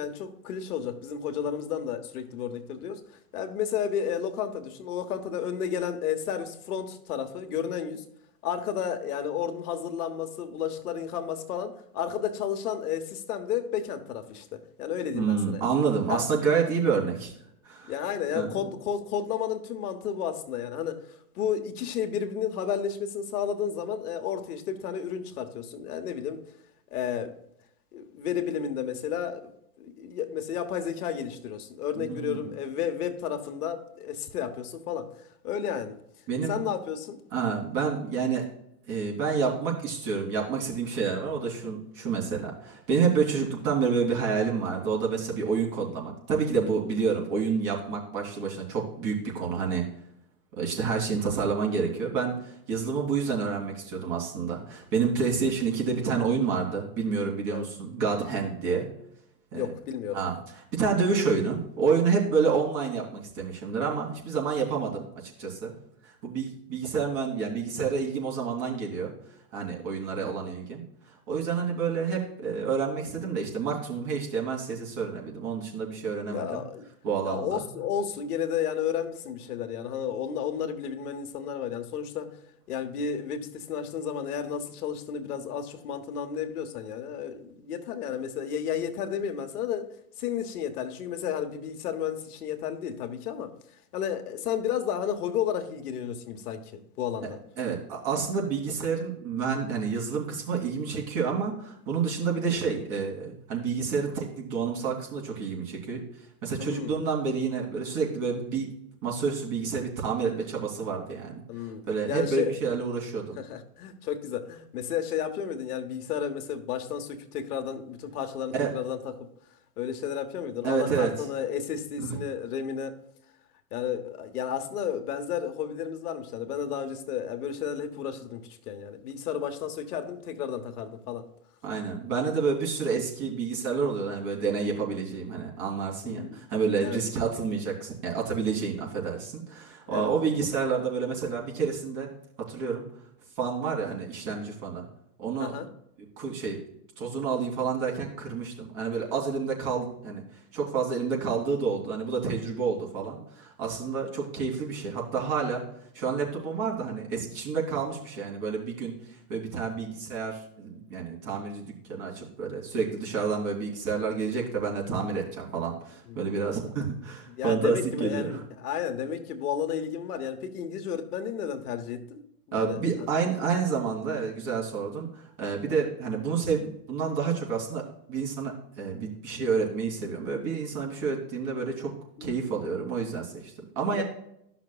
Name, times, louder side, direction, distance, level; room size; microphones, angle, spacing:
voice 1, 0.0-3.0 3.3-8.0 8.4-15.6 16.1-16.2 17.9-21.0 21.3-26.4 26.9-27.3 27.9-29.5 29.8-35.1 35.4-36.0 36.5-37.2 55.3-55.4 57.5-57.7 59.5-60.2 70.1-70.3 76.3-76.9 77.2-82.3 82.7-93.5 93.9-97.4 106.6-107.0 111.5-112.6 113.4-119.3 119.8-123.0 123.7-131.3 136.0-136.4 136.8-137.0 139.9-140.1 145.4-145.7 153.0-153.3 159.6-159.9 166.1-166.3 167.3-172.2 172.5-173.1 182.2-182.6 183.8-184.0, left 8 dB, 70° left, 1.3 m, -32 dB
voice 2, 15.1-17.3 17.6-17.9 18.3-18.7 32.0-32.5 36.3-36.6 37.3-38.5 38.9-49.9 50.6-52.3 52.7-58.9 59.5-59.7 60.1-60.4 60.7-65.0 65.4-65.7 66.0-69.1 69.5-70.8 71.3-76.6 77.0-77.6 97.6-106.0 106.4-108.7 109.0-111.4 111.9-113.4 118.5-118.7 120.6-121.1 122.0-122.2 131.6-142.1 142.4-142.9 143.4-144.8 145.2-145.5 146.2-146.6 147.0-150.2 150.5-155.6 155.9-159.0 159.3-168.4 172.5-175.1 175.4-177.8 178.1-181.9 182.2-184.0, right 5 dB, 45° right, 2.8 m, -29 dB
12.5 x 6.0 x 2.3 m
hypercardioid pair, 115°, 47 cm